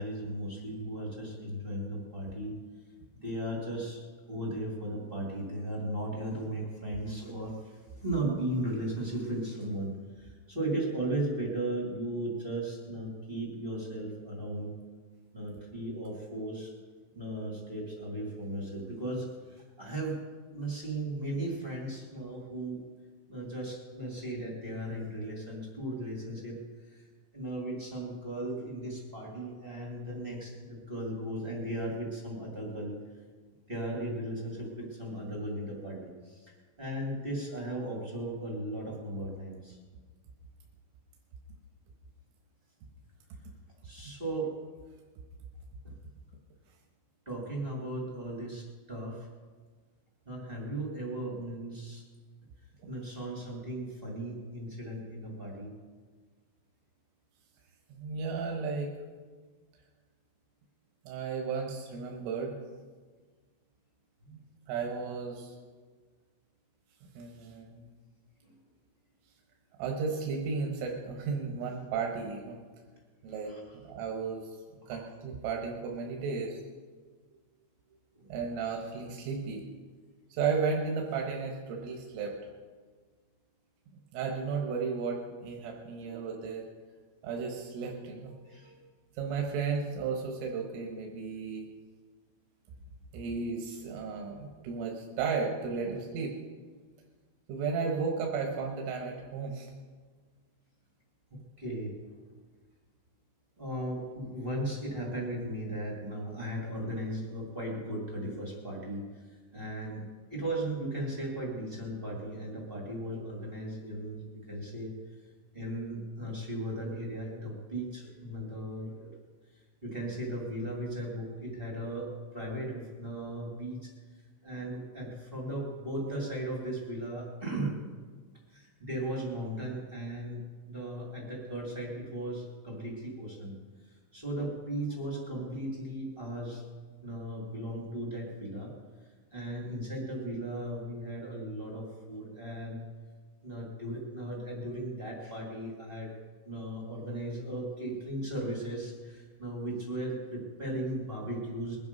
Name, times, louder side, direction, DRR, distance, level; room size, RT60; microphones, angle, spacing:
voice 1, 0.0-2.5 3.2-4.0 4.3-9.9 10.1-14.7 15.3-16.7 17.1-20.2 20.5-22.8 23.3-27.1 27.3-33.0 33.7-39.8 43.8-44.5 47.2-49.3 50.2-52.0 52.9-55.7 64.2-64.4 64.8-64.9 68.4-68.5 73.3-73.8 74.8-75.1 78.2-78.3 86.0-86.2 88.2-88.8 95.8-95.9 101.3-102.2 103.6-109.2 109.5-110.0 110.3-114.9 115.5-119.1 119.8-123.9 124.4-127.8 128.5-133.5 134.1-136.6 137.0-138.7 139.3-142.8 143.4-146.1 146.4-151.8, right 1 dB, 20° right, -3 dB, 1.4 m, -36 dB
voice 2, 57.9-58.9 61.1-62.6 64.7-65.6 67.0-67.9 69.8-72.6 73.2-73.5 73.8-74.4 74.9-76.6 78.3-79.6 80.3-82.5 84.1-86.6 87.2-88.3 89.2-91.6 93.1-96.4 97.5-99.7, right 5 dB, 85° right, 0 dB, 4.1 m, -34 dB
21.5 x 9.6 x 5.3 m, 1.5 s
omnidirectional pair, 5.7 m